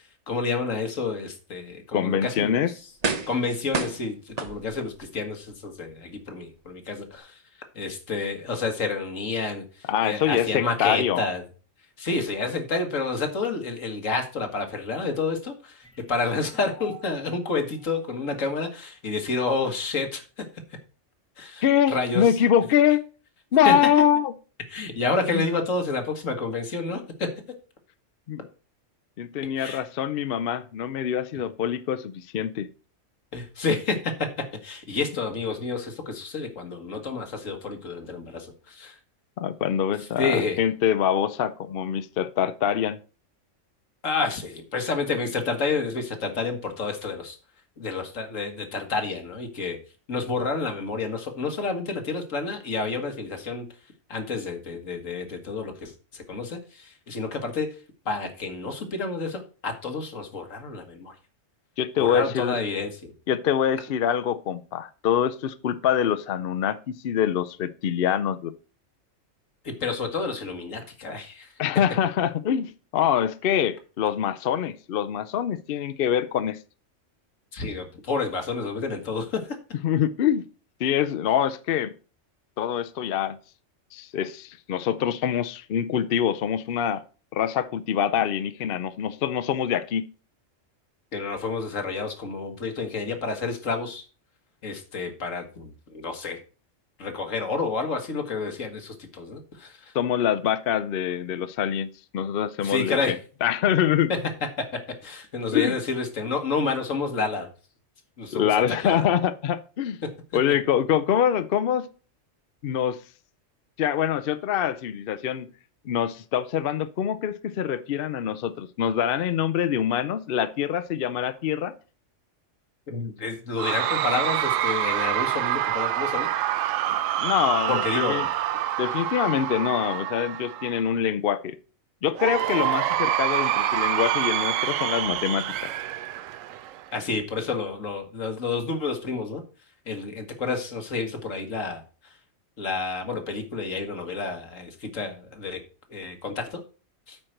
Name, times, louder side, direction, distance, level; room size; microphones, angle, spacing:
voice 1, 0.3-2.5 3.3-7.4 7.8-11.4 12.0-20.2 21.4-22.3 23.6-23.8 24.7-27.3 29.6-29.8 33.3-34.3 34.6-39.0 40.2-40.6 44.0-47.4 47.8-49.8 50.1-53.7 54.1-57.7 58.1-61.1 62.0-63.1 69.6-71.5 77.5-79.6 91.1-94.1 94.6-96.4 97.0-99.9 102.6-103.2 104.1-104.2 105.0-107.5 108.2-109.0 122.9-126.3 127.7-128.3 136.9-139.4 139.9-141.8 142.6-145.6 145.9-146.6 147.1-147.2, left 4 dB, 80° left, 1.9 m, -29 dB
voice 2, 1.9-2.7 9.9-11.2 21.6-23.0 23.5-24.3 25.3-25.5 28.3-28.5 29.2-32.7 39.4-43.0 61.8-62.5 63.3-68.5 71.6-76.6 79.8-80.4 80.8-81.9 82.6-83.4 83.9-87.0 87.3-90.1 99.9-103.2 103.4-104.1 105.5-105.8 108.3-110.0 110.3-111.9 112.6-113.0 113.8-115.5 115.9-121.7 127.2-128.3 128.8-131.6 132.0-135.7, left 9 dB, 60° left, 0.7 m, -24 dB
sound 1, 2.1-2.2 3.0-3.5 3.7-5.0 5.5-5.6, right 4 dB, 35° right, 1.0 m, -29 dB
sound 2, 15.8-19.2, left 1 dB, 5° left, 2.4 m, -50 dB
Cheering / Crowd, 123.6-130.9 132.2-136.9, right 12 dB, 85° right, 1.0 m, -26 dB
8.7 x 4.5 x 6.5 m
omnidirectional pair, 1.3 m